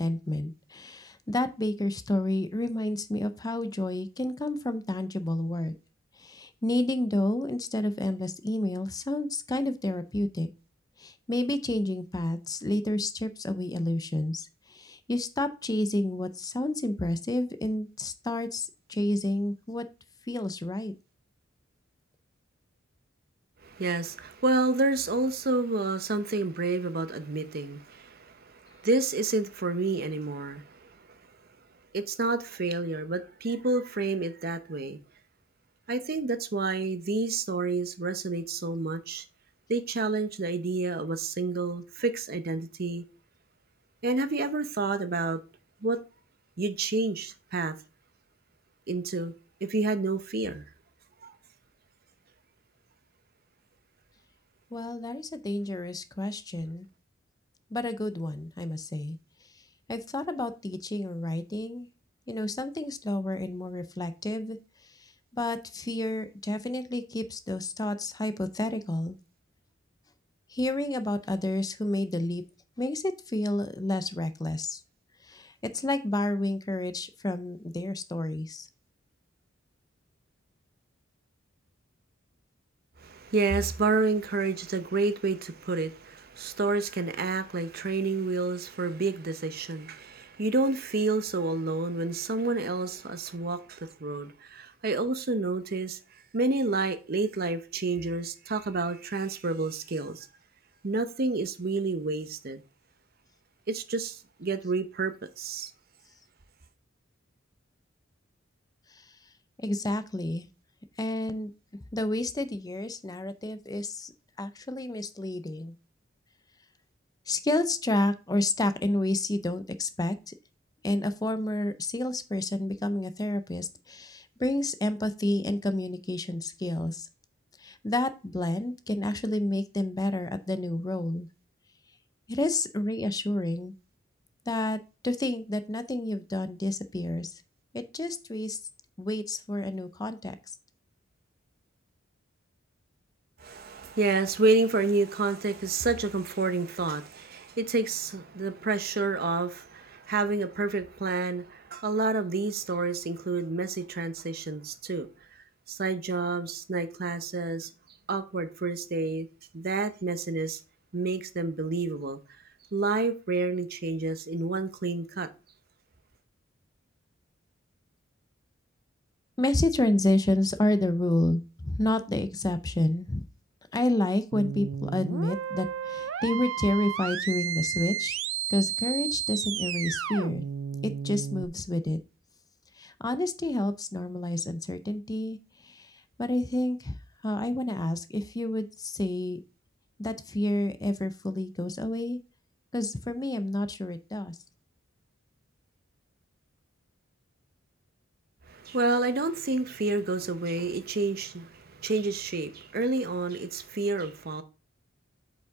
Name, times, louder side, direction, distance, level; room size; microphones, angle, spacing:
voice 1, 0.0-5.7 6.2-10.5 11.0-19.8 20.3-20.9 54.7-56.9 57.7-59.2 59.9-61.9 62.3-64.6 65.0-69.2 70.5-72.4 72.8-74.8 75.2-78.7 108.9-109.1 109.6-110.5 111.0-111.5 111.9-114.1 114.4-115.7 117.3-120.3 120.8-127.1 127.6-131.3 132.3-133.7 134.5-137.4 137.7-138.6 139.0-140.3 169.4-173.2 173.7-178.2 178.5-180.4 181.0-182.0 182.8-185.4 185.6-187.0 187.2-189.4 190.0-192.2 192.7-194.4, left 1 dB, 20° left, 0.5 m, -30 dB
voice 2, 23.6-31.0 31.9-35.0 35.9-39.2 39.7-43.0 44.0-45.4 45.8-46.0 46.6-47.7 48.9-49.3 49.6-50.6 51.2-51.3 83.0-96.0 96.3-100.3 100.8-102.6 103.7-105.7 143.4-155.1 155.7-157.7 158.1-159.3 159.5-160.6 160.9-162.2 162.7-165.3 198.5-204.4, right 3 dB, 50° right, 0.8 m, -29 dB
sound 1, 174.3-181.5, right 10 dB, 80° right, 0.4 m, -32 dB
8.1 x 5.3 x 3.5 m
head